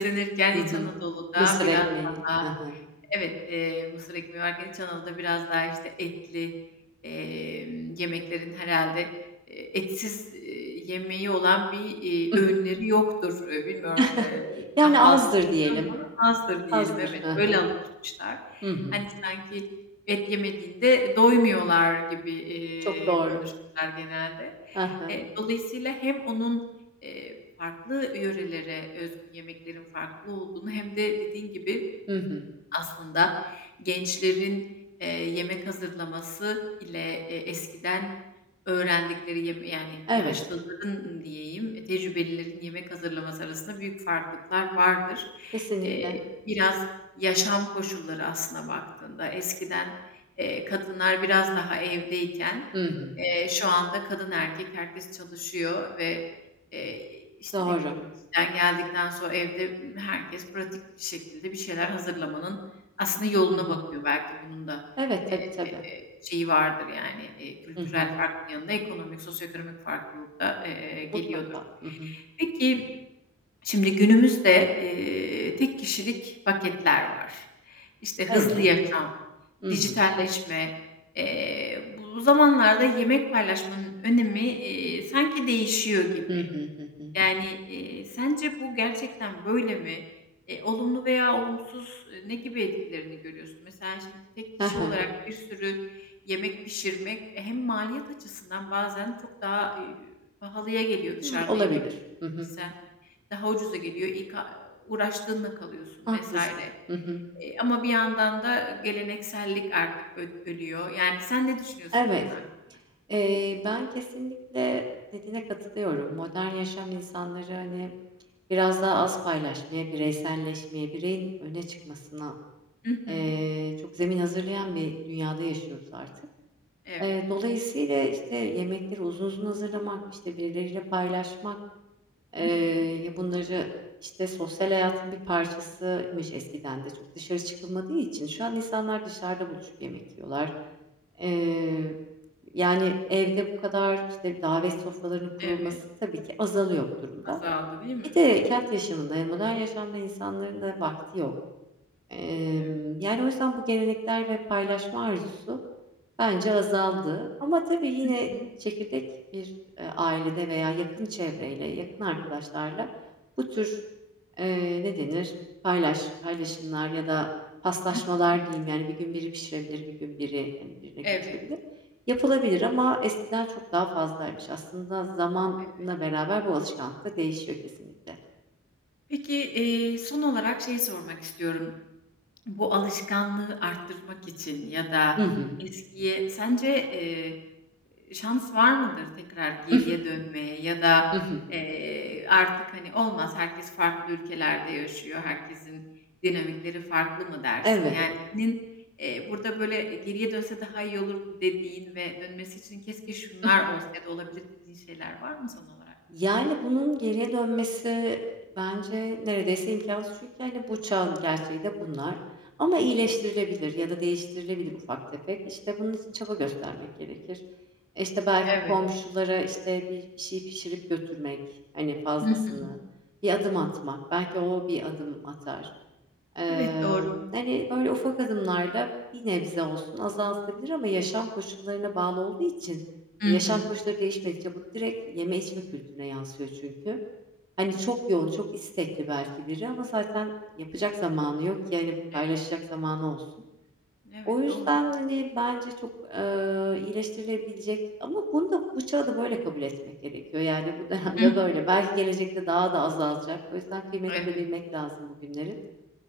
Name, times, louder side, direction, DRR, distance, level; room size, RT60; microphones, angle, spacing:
voice 1, 0.0-1.9 2.2-2.5 3.1-6.5 7.0-9.1 9.5-17.7 18.0-19.6 20.1-23.2 23.8-24.8 25.1-26.6 27.0-31.8 32.7-34.6 35.0-38.1 38.7-44.2 44.5-46.2 46.5-46.8 47.2-49.9 50.4-52.6 53.2-56.2 56.7-58.0 58.3-60.7 61.0-62.6 63.0-64.8 65.3-71.4 71.8-72.8 73.6-79.1 79.6-80.7 81.2-86.5 87.1-90.0 90.5-94.2 94.7-95.8 96.0-99.1 99.4-99.9 100.4-101.7 102.6-102.7 103.3-106.7 107.4-109.9 110.1-111.9 122.8-123.3 126.9-127.1 132.4-132.7 145.4-145.8 147.3-148.2 152.6-152.7 158.3-158.5 167.9-168.0 171.0-171.4 179.1-181.7 182.5-185.2 185.9-187.3 188.1-191.0 191.5-195.8 196.2-198.6 199.0-203.8 204.0-205.9 212.8-212.9 218.5-218.8 222.2-222.8 226.5-227.2 233.2-233.7 242.1-242.3 244.1-244.7 251.2-251.3 254.1-254.4, left 2 dB, 40° left, 4 dB, 3.4 m, -28 dB
voice 2, 0.5-0.9 1.4-2.8 12.3-12.4 14.0-15.9 16.7-17.6 18.6-19.0 22.8-23.4 24.7-25.2 32.1-32.5 40.1-40.4 45.5-46.2 52.7-53.2 57.5-57.9 63.5-63.8 65.0-65.8 67.8-68.1 71.1-71.2 71.8-72.1 78.3-78.7 79.6-80.0 86.3-87.1 94.6-95.0 101.2-102.5 106.1-106.5 106.9-107.2 111.9-112.3 113.1-114.8 115.1-115.4 115.7-117.9 118.5-122.3 123.1-126.1 127.0-130.0 130.2-131.6 132.3-133.6 134.2-140.5 141.2-142.0 142.5-145.7 146.0-147.4 148.0-151.3 152.1-155.6 156.2-158.3 158.6-159.0 159.3-159.5 159.8-162.9 163.5-163.8 164.4-165.3 165.6-167.3 167.6-171.0 171.5-171.6 172.1-173.5 173.7-178.2 185.2-185.6 189.7-189.9 191.1-191.4 197.6-198.0 203.4-203.5 206.1-208.2 208.6-210.1 210.4-212.2 212.6-215.0 215.3-217.4 218.0-221.4 221.7-222.2 222.5-222.7 223.2-225.7 226.3-228.9 229.1-232.8 233.3-235.5 235.9-237.0 237.6-240.3 240.6-243.2 244.3-245.7 246.0-255.5, right 1 dB, 20° right, 4 dB, 2.9 m, -28 dB
27.5 x 25.5 x 6.6 m, 0.86 s
head